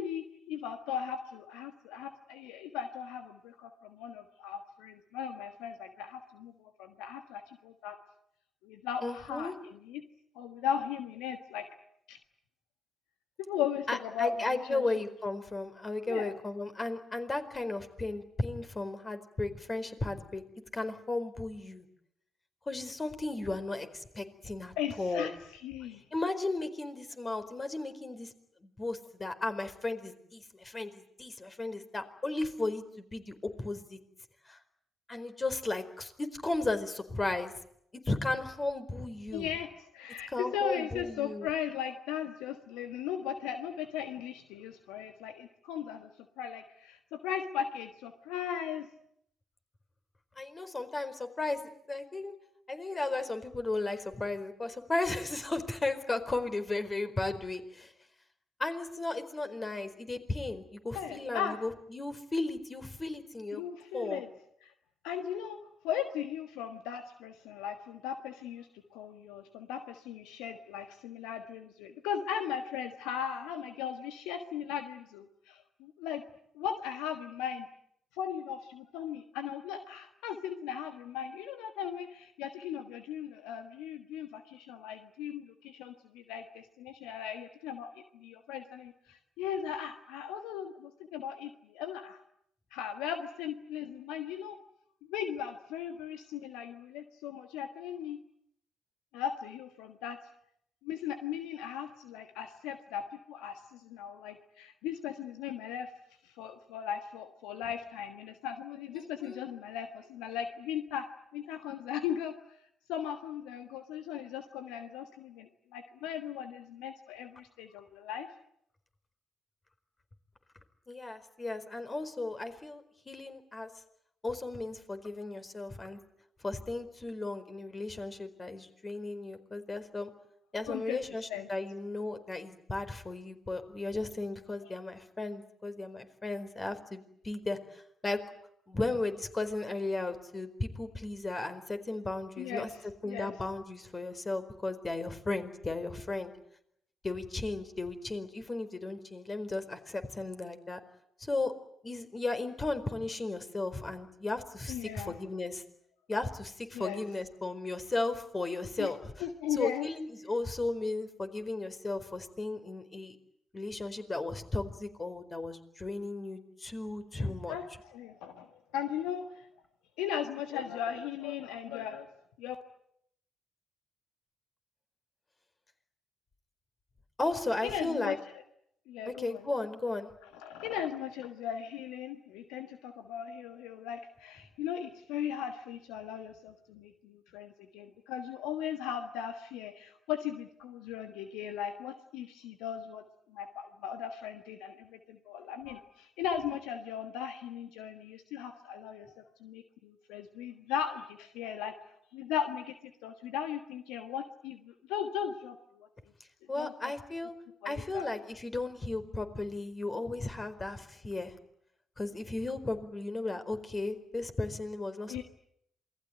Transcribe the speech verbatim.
maybe if I thought I have to, I have to, I have to, eh, if I thought I have a breakup from one of our friends, one of my friends like that, I have to move on from that. I have to achieve all that without her Mm-hmm. in it or without him in it. Like people always I, talk I, about I get where you relationships. come from. I will get where you Yeah, come from. And and that kind of pain, pain from heartbreak, friendship heartbreak, it can humble you. Because it's something you are not expecting at all. exactly. Imagine making this mouth, imagine making this boast that ah my friend is this, my friend is this, my friend is that, only for it to be the opposite. And it just like it comes as a surprise. It can humble you. Yes. It can It's always humble a you. surprise. Like that's just like, no better, no better English to use for it. Like it comes as a surprise. Like surprise package, surprise. And you know, sometimes surprise. I think I think that's why some people don't like surprises because surprises sometimes can come in a very very bad way, and it's not it's not nice. It a pain. You go Hey, feel them. You ah, go you feel it. You feel it in your you feel core. it. And you know, for it to heal from that person, like from that person you used to call yours, from that person you shared like similar dreams with. Because I and my friends, ha, I and my girls, we share similar dreams. Oh. Like what I have in mind, funny enough, she would tell me, and I'll be like, ah, that's the same thing I have in mind. You know that time when you're thinking of your dream, um, dream, dream vacation, like dream location to be like destination, and like, you're thinking about Italy. Your friends telling you, yes, I, I also was thinking about Italy. I'm like, ah, ha, we have the same place in mind. You know, when you are very, very similar, you relate so much. You are telling me I have to heal from that. Meaning, meaning I have to like accept that people are seasonal. Like this person is not in my life for for like for for lifetime. You understand? Somebody, this person is just in my life for seasonal. Like winter, winter comes and go, summer comes and go. So this one is just coming and just leaving. Like not everyone is meant for every stage of your life. Yes, yes. And also, I feel healing as also means forgiving yourself and for staying too long in a relationship that is draining you. Because there's some there's some Hundred relationship percent. that you know that is bad for you, but you're just saying because they are my friends, because they are my friends, I have to be there. Like when we we're discussing earlier to people pleaser and setting boundaries, not Yes, setting that yes. boundaries for yourself because they are your friend, they are your friend, they will change, they will change. Even if they don't change, let me just accept them like that. So is you're in turn punishing yourself and you have to seek Yeah. forgiveness. You have to seek Yes. forgiveness from yourself for yourself. So healing Yes. is also mean forgiving yourself for staying in a relationship that was toxic or that was draining you too too much. Actually. And you know, in as much as you are healing and you're you're Also, I in as feel much like yeah, go okay, on. go on, go on. In as much as you are healing, we tend to talk about heal, heal. Like, you know, it's very hard for you to allow yourself to make new friends again because you always have that fear. What if it goes wrong again? Like, what if she does what my pa- my other friend did and everything? But I mean, in as much as you're on that healing journey, you still have to allow yourself to make new friends without the fear, like without negative thoughts, without you thinking, what if? Just, just drop the what ifs. Well, Don't I just feel keep I on feel that. like if you don't heal properly, you always have that fear. Because if you heal properly, you know that okay, this person was not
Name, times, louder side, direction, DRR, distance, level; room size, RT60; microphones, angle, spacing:
voice 1, 0.0-8.0 8.6-10.0 10.3-11.6 12.1-12.2 13.4-15.0 16.1-16.3 24.8-25.3 25.6-26.0 39.3-39.7 39.9-46.1 46.4-48.9 60.9-61.6 63.5-64.3 65.0-65.6 65.8-76.2 76.5-77.7 78.2-92.2 92.7-94.6 95.1-98.2 99.1-100.2 100.8-105.9 106.2-111.1 111.3-112.3 112.9-118.3 130.7-131.0 131.3-131.5 142.4-142.7 143.0-143.3 154.7-155.2 156.7-157.0 158.8-158.9 159.2-159.9 167.2-169.5 170.0-172.1 172.4-172.6 177.6-178.2 178.9-179.4 180.3-201.7 202.1-202.7 203.0-205.9 206.6-206.7 207.6-208.1 215.1-215.2, left 9 dB, 75° left, 8 dB, 1.5 m, -37 dB
voice 2, 9.0-9.5 13.9-20.4 20.7-21.9 22.7-25.3 26.1-28.3 28.6-34.0 34.4-34.6 35.1-37.5 38.1-39.6 40.3-41.5 50.4-51.6 51.9-52.3 52.7-57.9 58.6-63.6 63.9-64.2 108.9-109.4 120.9-123.7 124.2-126.0 126.4-130.1 130.5-138.2 138.7-142.7 143.0-146.3 147.0-150.8 151.2-151.5 151.8-155.6 156.1-159.0 159.5-163.2 163.5-167.6 177.2-178.2 179.0-180.1 206.5-207.3 207.6-211.3 212.0-215.2, left 2 dB, 30° left, 9 dB, 4.5 m, -35 dB
28.0 x 20.5 x 9.4 m, 0.72 s
hypercardioid pair, 45°, 0 cm